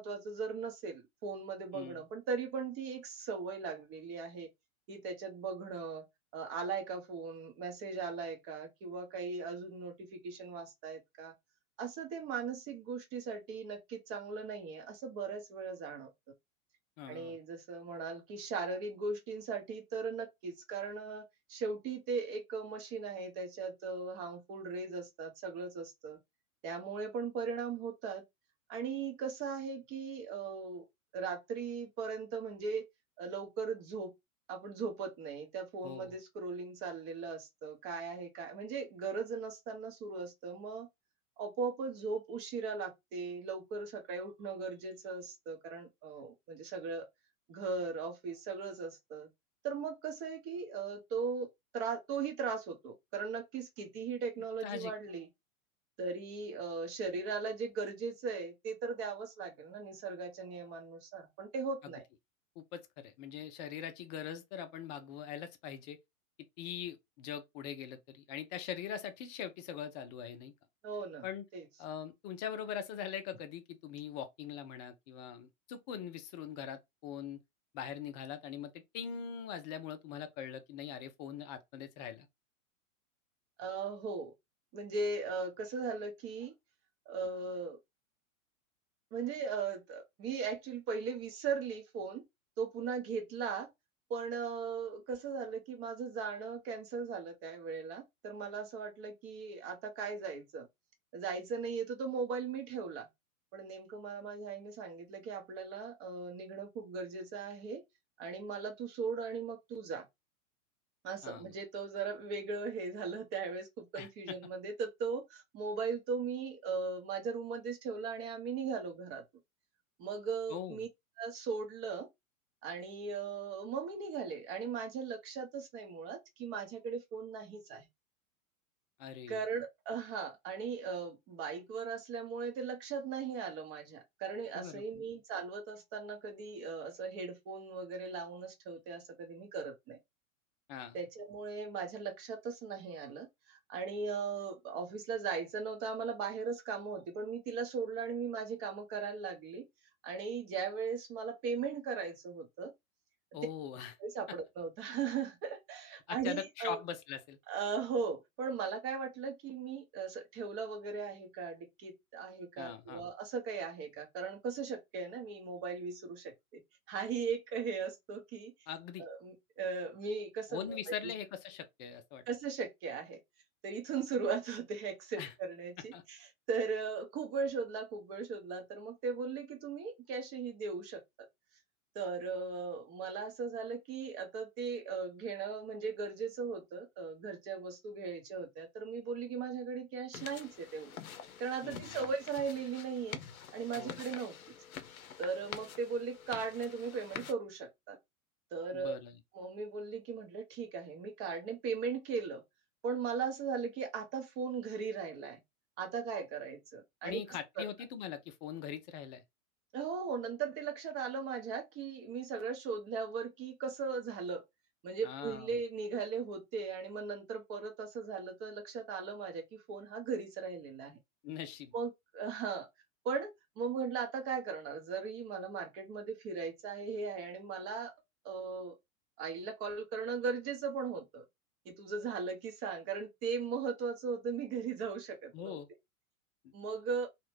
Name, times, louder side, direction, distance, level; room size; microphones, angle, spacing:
voice 1, 0.0-4.5 4.9-6.1 6.3-11.3 11.8-16.1 17.1-26.2 26.6-28.2 28.7-30.8 31.1-32.8 33.2-34.1 34.5-40.9 41.4-47.1 47.5-49.3 49.6-55.3 56.0-62.0 70.8-71.3 71.5-71.6 83.6-84.3 84.7-86.5 87.1-87.8 89.1-92.3 92.6-93.7 94.1-100.7 101.1-103.1 103.5-107.8 108.2-110.0 111.0-119.2 120.0-120.9 121.2-122.1 122.6-127.9 129.3-140.0 140.9-149.7 150.0-152.7 154.0-156.8 157.5-166.6 166.9-168.5 169.0-170.9 172.3-173.2 173.6-176.2 176.5-181.0 181.9-190.9 191.4-193.2 193.5-194.4 195.2-198.0 198.5-198.9 199.3-202.4 202.8-205.4 205.8-207.6 209.7-214.4 214.8-221.0 221.7-222.7 223.0-223.3 223.6-227.9 228.2-228.8 229.2-231.2 231.6-235.6 236.5-237.1, right 5 dB, 30° right, 1.0 m, -38 dB
voice 2, 17.0-17.4 35.8-36.1 54.6-54.9 61.8-61.9 62.6-66.0 66.6-70.5 71.2-71.4 71.8-77.4 77.7-82.3 111.2-111.5 114.0-114.3 120.5-120.8 129.0-129.4 134.5-135.0 140.7-141.0 153.3-153.9 156.1-157.4 162.6-163.1 168.7-169.0 170.5-172.2 175.2-175.3 175.9-176.0 191.6-192.1 193.7-194.0 198.7-199.2 207.0-209.2 215.0-215.5 221.2-221.7 235.3-235.7, left 8 dB, 30° left, 0.5 m, -42 dB
sound 1, 190.1-197.3, left 8 dB, 75° left, 0.6 m, -47 dB
2.9 x 2.4 x 3.1 m
figure-of-eight pair, 105°, 42 cm